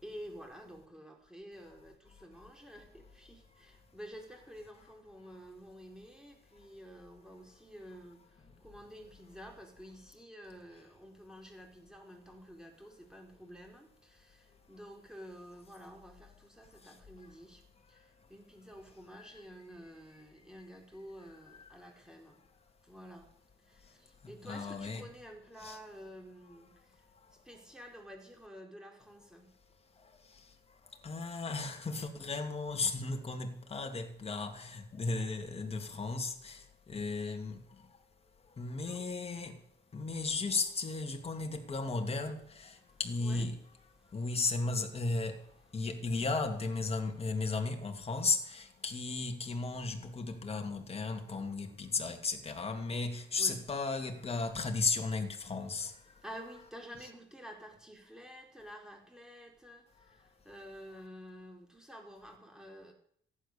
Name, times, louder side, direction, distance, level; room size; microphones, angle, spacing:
voice 1, 0.0-17.6 17.9-22.4 22.8-23.3 23.6-27.0 27.3-29.5 38.8-39.1 42.8-43.5 44.0-44.2 53.4-53.6 56.2-62.9, equal, 5° right, 4.9 m, -50 dB
voice 2, 24.4-25.0 25.6-25.8 31.0-37.6 38.6-39.6 39.9-43.6 44.1-45.4 45.7-55.9, left 3 dB, 30° left, 2.8 m, -35 dB
14.5 x 11.5 x 7.1 m
cardioid pair, 90°, 20 cm